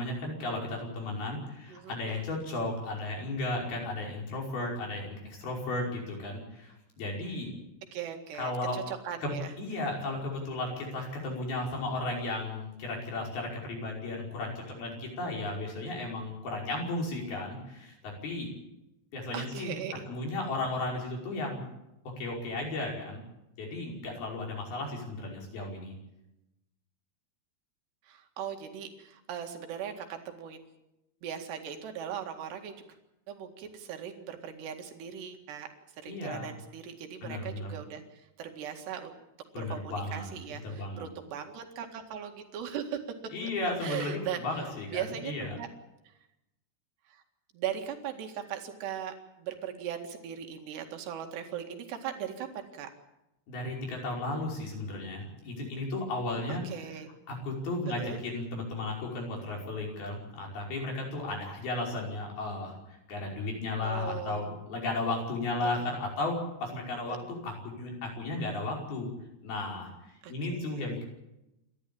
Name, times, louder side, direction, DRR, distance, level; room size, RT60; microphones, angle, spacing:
voice 1, 0.0-7.5 8.3-8.8 9.2-14.5 14.8-18.5 19.1-19.7 20.1-21.6 22.2-23.2 23.6-25.9 36.1-36.5 37.2-37.7 39.5-41.0 43.3-45.6 53.5-56.6 57.3-69.1 69.4-69.9 70.3-71.0, left 2 dB, 65° left, 0 dB, 7.3 m, -34 dB
voice 2, 1.7-2.3 7.9-9.5 19.3-20.1 28.1-30.7 31.2-32.8 33.3-35.7 36.0-39.1 39.5-43.0 43.4-43.5 43.8-44.4 44.9-45.7 47.1-47.2 47.5-52.9 56.5-57.1 58.0-58.2 63.8-64.5 65.6-66.0 70.2-70.8, right 9 dB, 85° right, 5 dB, 4.2 m, -39 dB
28.5 x 12.5 x 8.7 m, 0.92 s
omnidirectional pair, 4.7 m